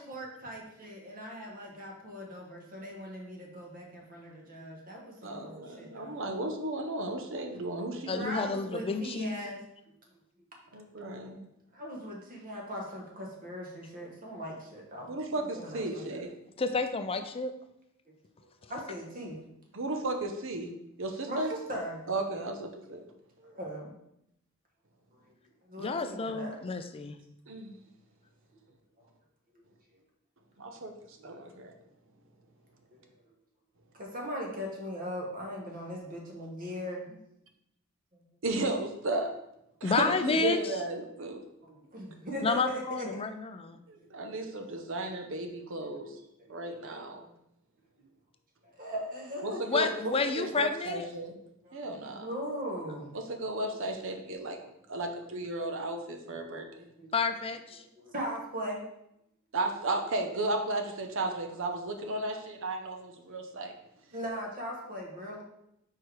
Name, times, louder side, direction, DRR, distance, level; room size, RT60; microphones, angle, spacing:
voice 1, 0.0-6.1 8.0-9.6 11.7-16.2 18.4-19.4 21.3-22.0 23.4-23.9 25.7-26.6 31.2-31.5 34.0-37.1 38.1-38.2 41.6-43.2 44.0-44.1 46.5-46.6 48.8-49.6 51.6-53.1 56.3-57.1 58.0-58.8 64.1-65.4, equal, 40° right, -1 dB, 1.2 m, -39 dB
voice 2, 5.2-8.3 10.7-11.4 15.1-16.3 19.7-20.7 21.0-21.5 22.1-23.0 27.5-27.7 30.6-30.9 31.2-31.7 38.4-39.3 39.8-41.4 43.9-46.1 46.5-47.3 49.4-49.9 50.3-51.4 51.7-52.3 53.1-54.6 54.9-56.7 59.5-63.7, right 2 dB, 65° right, 4 dB, 0.8 m, -34 dB
voice 3, 8.1-9.3 16.6-17.5 25.8-27.2 39.8-40.6 42.4-43.8 49.7-51.1 57.1-57.8, left 4 dB, 25° left, 8 dB, 0.4 m, -30 dB
4.7 x 4.5 x 4.7 m, 0.80 s
head